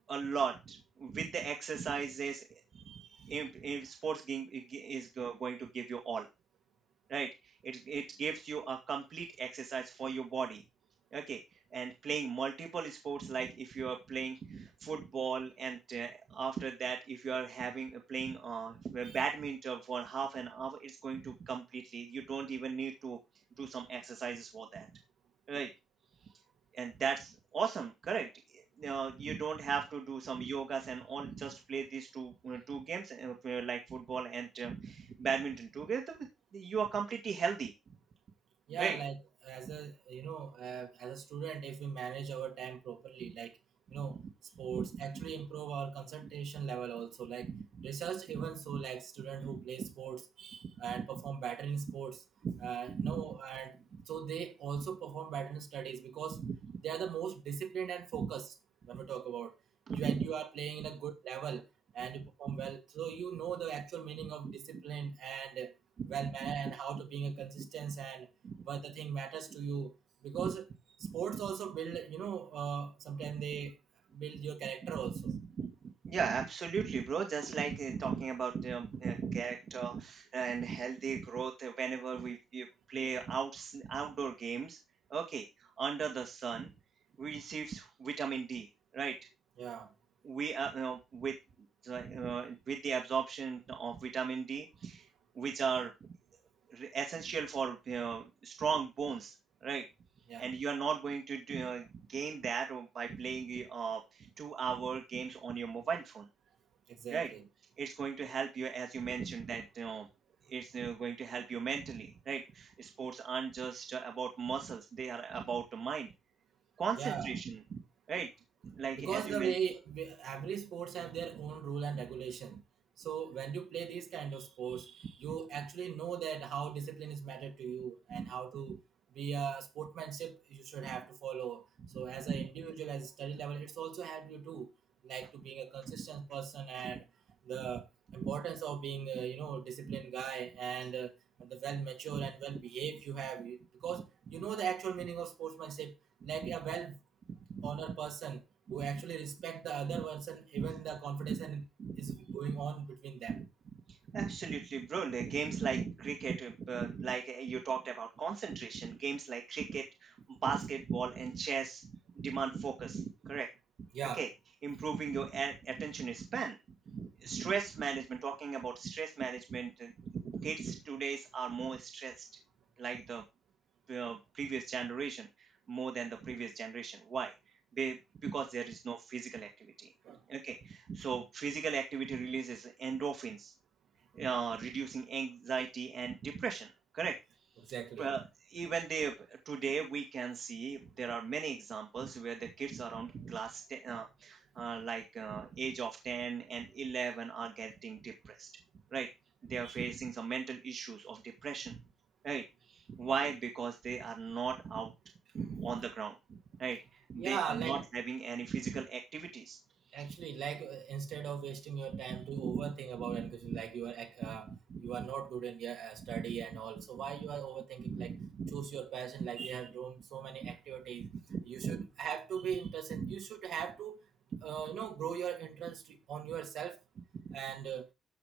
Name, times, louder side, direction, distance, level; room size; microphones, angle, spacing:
voice 1, 0.1-2.5 3.2-6.3 7.1-10.6 11.1-11.4 11.7-23.2 23.6-24.9 25.5-25.7 26.7-36.3 36.5-37.7 38.8-39.0 43.2-43.3 44.7-44.9 45.1-45.3 47.5-47.9 48.3-48.4 49.5-49.9 50.6-51.0 52.4-53.2 56.4-56.6 58.2-58.3 59.9-60.1 62.5-62.6 64.2-64.5 66.4-66.5 68.4-68.5 70.4-70.5 75.3-84.8 85.1-86.7 87.2-88.7 88.9-89.2 90.2-91.3 91.8-95.0 95.3-95.9 96.7-99.3 99.6-99.9 100.4-106.3 107.1-107.3 107.8-110.1 110.5-116.1 116.8-117.8 118.1-118.3 118.6-119.5 128.1-128.3 132.3-132.4 138.2-138.3 139.9-140.0 142.1-142.3 146.4-146.5 147.6-147.7 150.6-150.7 151.3-151.4 151.8-152.2 153.3-153.4 154.1-161.9 162.2-163.5 163.8-163.9 164.1-164.3 164.6-166.6 166.9-172.3 172.8-173.2 173.9-177.3 177.8-178.0 178.2-179.9 180.3-183.5 184.1-186.7 186.9-187.2 188.0-188.2 188.5-198.5 198.9-199.1 199.4-201.8 202.2-204.9 205.3-209.6 212.4-212.7 213.0-213.6 214.2-214.4 214.7-214.8 216.1-216.2 217.9-218.6 220.4-220.5 221.0-221.8 223.0-223.2, right 6 dB, 55° right, 2.2 m, -37 dB
voice 2, 2.9-3.3 19.0-19.2 38.7-39.2 39.4-43.5 43.9-44.2 44.6-47.5 47.8-52.2 52.6-53.8 54.1-56.4 56.8-58.5 58.9-59.5 59.9-61.7 61.9-65.7 66.1-68.3 68.6-69.9 70.2-70.6 71.1-73.7 74.1-75.3 89.6-89.9 100.3-100.5 106.9-107.4 117.0-117.3 119.0-122.6 123.0-128.8 129.1-131.6 131.9-134.7 135.0-137.1 137.4-137.9 138.1-141.1 141.4-145.9 146.2-147.0 147.6-148.4 148.7-151.6 152.0-153.4 163.9-164.2 180.0-180.2 187.6-188.1 199.6-199.8 207.2-207.8 209.9-214.5 214.8-218.1 218.5-221.1 221.4-224.0 224.4-226.8 227.3-227.9, right 8 dB, 75° right, 2.8 m, -40 dB
14.5 x 5.2 x 5.0 m
cardioid pair, 90°, 0 cm